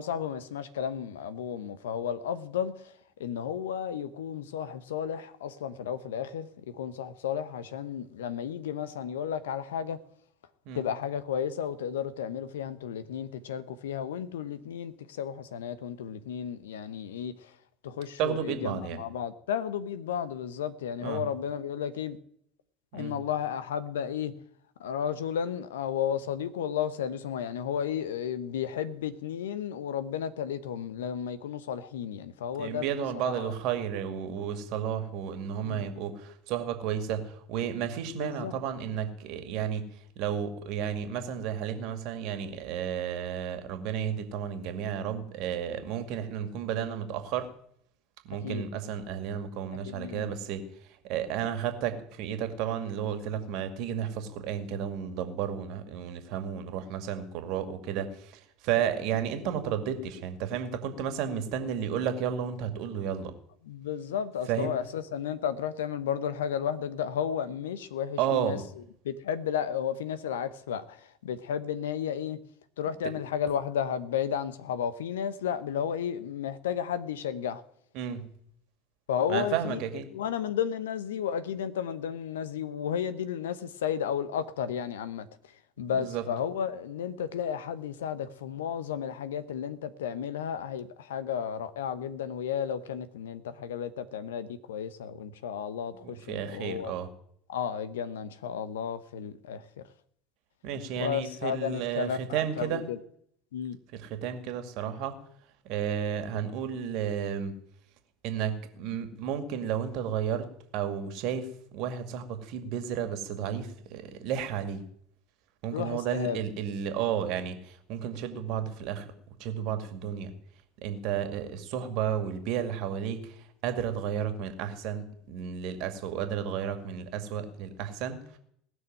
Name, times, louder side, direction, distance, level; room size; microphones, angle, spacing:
voice 1, 0.0-2.9 3.2-10.0 10.7-17.5 17.8-22.2 22.9-24.3 24.8-32.9 33.2-33.5 35.6-35.9 38.2-38.5 48.4-48.7 49.9-50.3 63.6-68.6 69.0-72.4 72.8-77.6 79.1-79.8 80.1-85.3 85.8-96.9 97.5-99.8 101.0-103.0 103.5-103.8 115.7-116.4, left 8 dB, 75° left, 0.9 m, -33 dB
voice 2, 18.2-19.0 21.0-21.2 22.9-23.2 32.6-47.5 48.2-50.6 51.0-63.3 64.5-64.7 68.2-68.6 77.9-78.3 79.3-80.1 85.9-86.2 96.0-97.1 100.6-102.9 103.9-105.1 105.6-107.5 108.2-110.5 110.7-114.9 115.6-119.1 119.4-120.3 120.8-128.4, right 8 dB, 60° right, 2.2 m, -32 dB
19.0 x 6.4 x 9.1 m
figure-of-eight pair, 70°, 0 cm